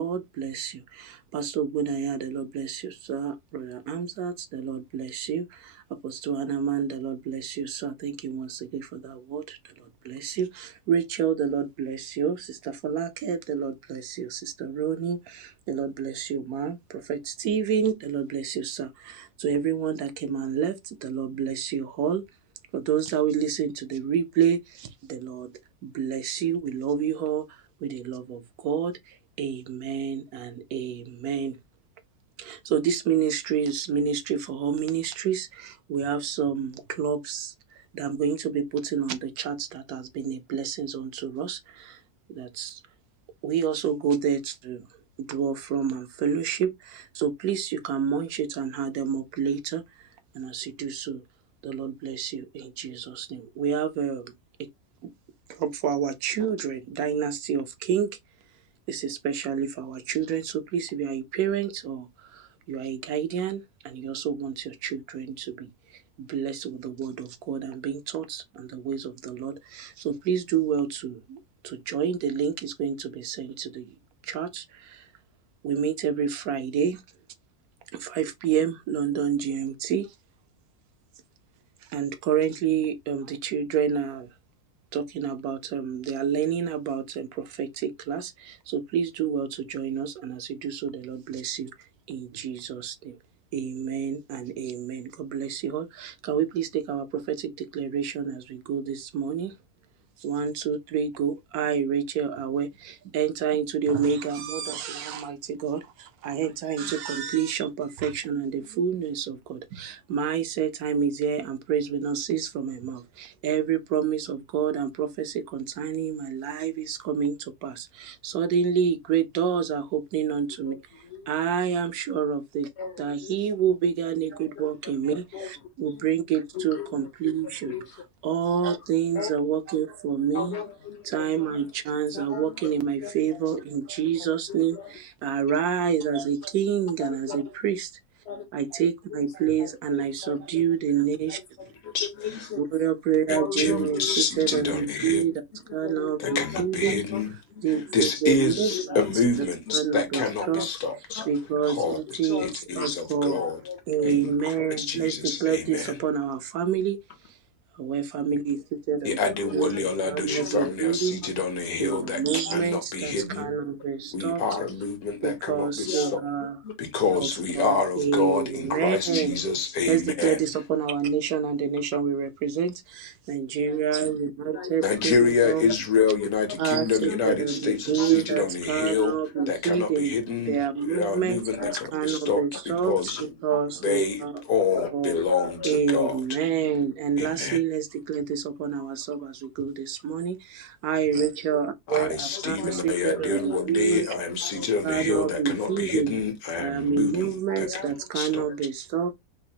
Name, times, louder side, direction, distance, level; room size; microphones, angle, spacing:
voice 1, 0.0-22.2 22.7-25.5 25.8-31.6 32.4-42.0 42.3-42.8 43.4-44.9 45.3-49.8 50.3-51.2 51.6-54.3 54.6-54.7 55.0-55.1 55.5-58.1 58.9-65.7 66.2-73.9 74.2-75.0 75.6-77.0 77.9-80.1 81.9-84.3 84.9-91.7 92.1-93.2 93.5-99.5 100.2-120.8 121.3-122.7 123.0-127.7 128.2-130.6 131.1-137.9 138.5-141.4 142.6-145.4 145.7-147.0 147.6-149.0 149.4-149.5 149.7-150.7 151.3-152.4 152.8-153.4 153.9-157.0 157.7-159.2 159.5-159.7 160.1-161.2 161.8-164.4 165.2-166.6 167.1-167.3 167.6-169.4 169.9-175.7 176.6-180.2 180.5-183.2 183.4-184.4 184.9-185.1 185.6-194.1 194.6-196.2 196.6-199.1, right 8 dB, 75° right, 1.2 m, -28 dB
voice 2, 120.6-121.3 122.8-123.4 124.6-125.5 125.8-126.1 126.5-127.3 127.7-128.1 129.1-129.3 130.3-131.7 132.1-132.7 133.0-133.1 133.5-133.6 134.2-134.9 137.0-137.4 138.2-138.5 139.1-139.3 139.6-140.6 141.3-142.7 143.2-144.5 145.3-147.2 147.6-147.9 148.7-149.7 150.1-150.7 151.2-151.3 152.1-152.9 153.2-154.2 155.4-155.5 159.2-160.8 161.9-162.6 163.2-163.3 165.9-166.3 166.6-166.8 174.4-175.3 176.0-176.6 176.8-177.5 178.0-178.5 179.1-179.5 181.5-181.8 182.5-182.6 183.5-183.6 184.7-184.9 185.2-186.1 186.8-186.9 188.8-188.9 192.3-193.6 193.9-194.7 195.2-195.9 197.5-198.1 198.5-198.6, left 6 dB, 60° left, 0.8 m, -37 dB
voice 3, 143.3-145.2 146.2-147.3 147.7-151.2 151.6-153.6 154.0-154.3 154.8-155.9 159.0-162.2 162.5-163.5 164.1-166.1 166.8-170.4 174.8-179.1 179.5-181.7 182.0-182.4 182.8-183.3 183.8-186.2 187.2-187.6 191.9-197.8 198.1-198.4, left 5 dB, 75° left, 1.5 m, -27 dB
4.9 x 2.0 x 2.7 m
omnidirectional pair, 1.6 m